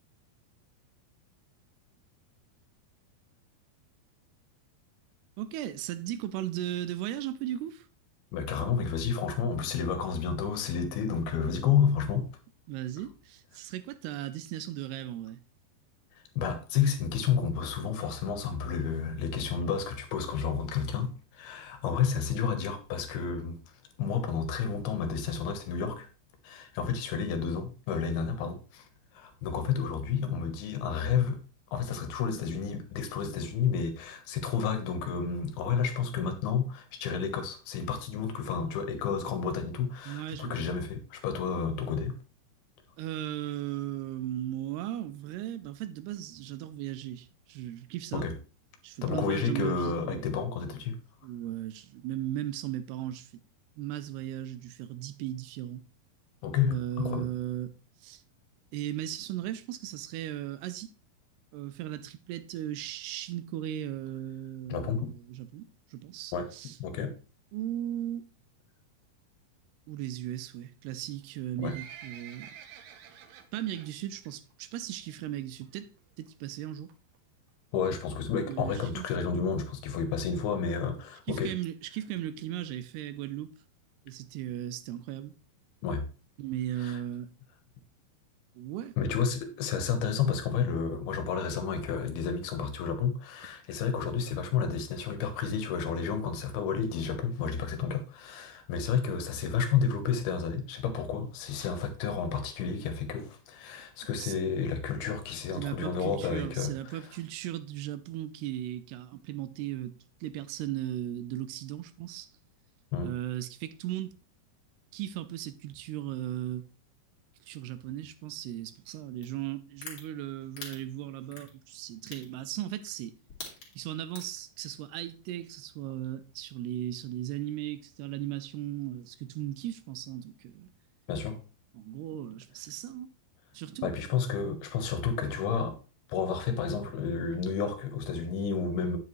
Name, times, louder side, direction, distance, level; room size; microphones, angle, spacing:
voice 1, 5.4-7.9 12.7-15.4 40.1-40.7 43.0-48.3 48.8-50.3 51.2-53.4 53.8-55.8 56.7-57.7 58.0-58.2 58.7-60.9 61.5-66.8 67.5-68.3 69.9-72.5 73.1-73.2 73.5-75.9 76.2-76.9 78.5-79.1 81.3-83.5 84.1-85.3 86.4-87.3 88.6-89.0 104.2-104.3 105.5-112.3 113.0-114.1 114.9-116.7 117.5-123.2 123.8-130.7 131.7-133.1 133.5-133.9, right 12 dB, 90° right, 2.8 m, -37 dB
voice 2, 8.3-12.3 16.1-23.6 24.0-26.1 26.4-28.9 29.1-31.4 31.7-42.2 48.1-48.3 49.0-51.0 56.4-57.3 64.7-65.1 66.3-66.5 66.8-67.1 71.6-71.8 77.7-81.5 85.8-86.1 86.8-87.0 89.0-107.1 112.9-113.1 131.1-131.4 133.8-135.8 136.1-139.0, left 6 dB, 75° left, 3.1 m, -31 dB
Livestock farm animals working animals, 71.2-73.9 74.2-74.5 74.8-74.9 75.6-75.7 76.0-76.1 76.3-76.4 76.9-77.2 77.7-77.8 78.1-78.2 78.3-78.4 78.6-78.7 79.2-79.3 79.8-79.9 80.3-80.4, right 9 dB, 70° right, 2.3 m, -48 dB
sound 1, 119.2-119.3 119.8-120.0 120.6-120.7 121.3-121.5 122.1-122.2 122.8-123.0 123.3-123.7 124.1-124.4, left 4 dB, 40° left, 2.9 m, -41 dB
9.5 x 8.0 x 3.1 m
omnidirectional pair, 4.6 m